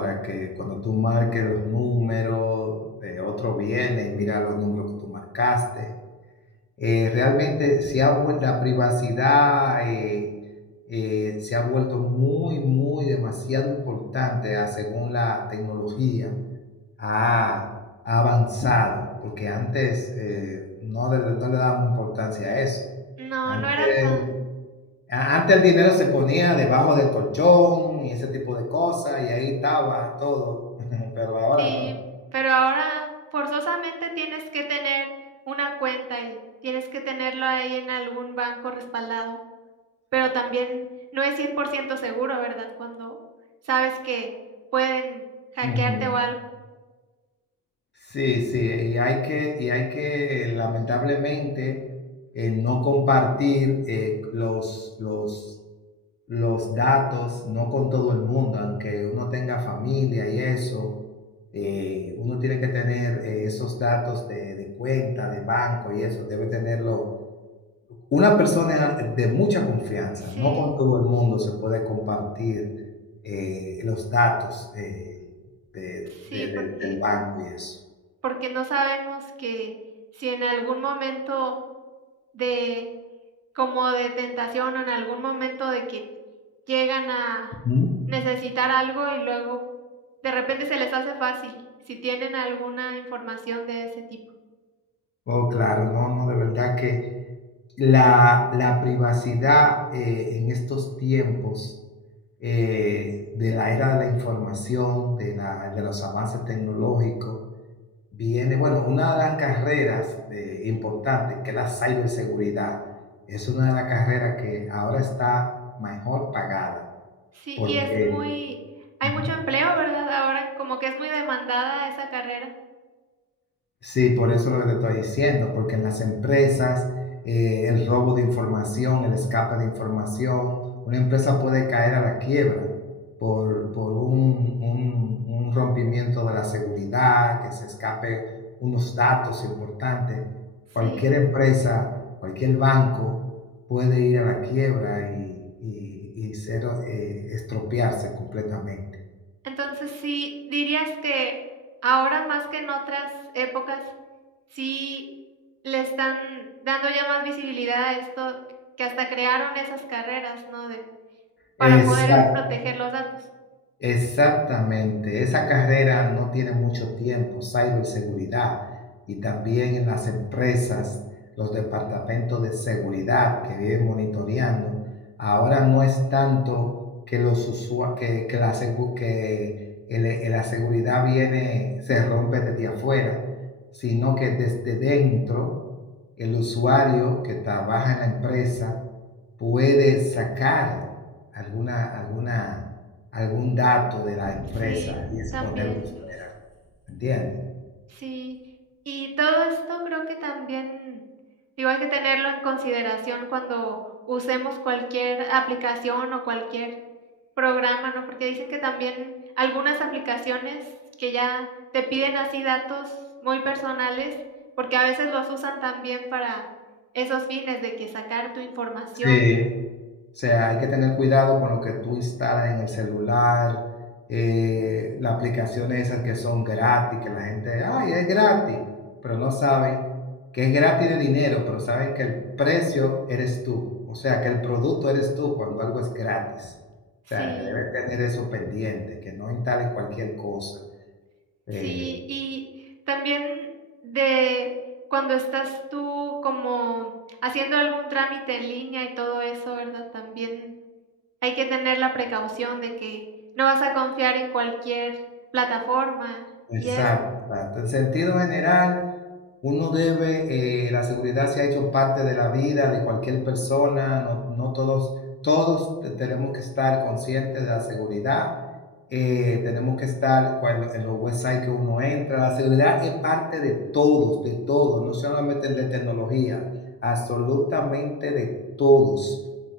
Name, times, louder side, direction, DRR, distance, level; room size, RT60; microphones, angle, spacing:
voice 1, 0.0-5.9 6.8-10.3 10.9-16.3 17.0-17.7 18.0-22.8 23.5-24.2 25.1-30.6 30.9-31.9 45.6-46.0 48.1-51.8 52.3-55.5 56.3-60.9 61.5-67.0 68.1-72.6 73.2-75.2 75.7-77.8 87.6-87.9 95.3-97.0 97.8-101.7 102.4-107.4 108.1-112.8 113.3-115.5 115.8-116.8 117.6-118.2 119.0-119.3 123.8-126.8 127.2-130.6 130.9-132.7 133.2-138.2 138.6-140.2 140.8-141.9 142.2-143.2 143.7-148.8 161.6-162.3 163.8-168.5 169.1-170.9 171.4-174.7 175.2-176.7 177.1-179.5 179.9-183.2 183.7-185.5 186.2-188.8 189.4-190.8 191.3-192.6 193.1-196.3 196.9-197.3 219.0-219.4 220.2-223.6 224.1-228.6 229.0-229.8 230.3-236.5 237.1-240.5 241.5-241.9 256.5-257.0 257.3-258.8 259.4-264.9 265.2-268.3 268.9-276.4 276.8-278.3 278.6-279.2, left 3 dB, 25° left, 2 dB, 0.3 m, -23 dB
voice 2, 23.2-24.2 31.6-31.9 32.3-35.1 35.5-36.4 36.6-39.4 40.1-40.9 41.1-43.2 43.7-44.3 44.7-45.2 45.5-46.4 70.4-70.7 76.1-77.0 78.2-79.7 80.2-81.5 82.3-82.9 83.6-86.0 86.7-87.5 88.1-89.6 90.2-91.6 91.9-93.9 117.4-118.6 119.0-122.5 140.8-141.1 149.4-151.3 151.8-153.1 153.3-153.8 154.5-155.1 155.6-158.4 158.8-160.8 161.6-162.2 162.6-163.0 194.6-195.1 195.3-195.9 197.9-198.4 198.9-201.0 201.6-203.8 204.1-206.7 207.4-210.6 211.0-211.5 211.7-212.9 213.2-214.1 214.6-216.5 216.9-219.2 237.2-237.6 241.5-242.4 242.9-243.5 243.8-244.5 244.9-246.9 247.2-250.5 251.2-253.0 253.4-254.9 255.3-256.3 256.5-256.8, right 4 dB, 35° right, 5 dB, 0.5 m, -26 dB
sound 1, 194.2-196.2 196.6-197.1, equal, 90° right, 0.8 m, -36 dB
3.0 x 2.5 x 2.9 m, 1.3 s
hypercardioid pair, 40°, 47 cm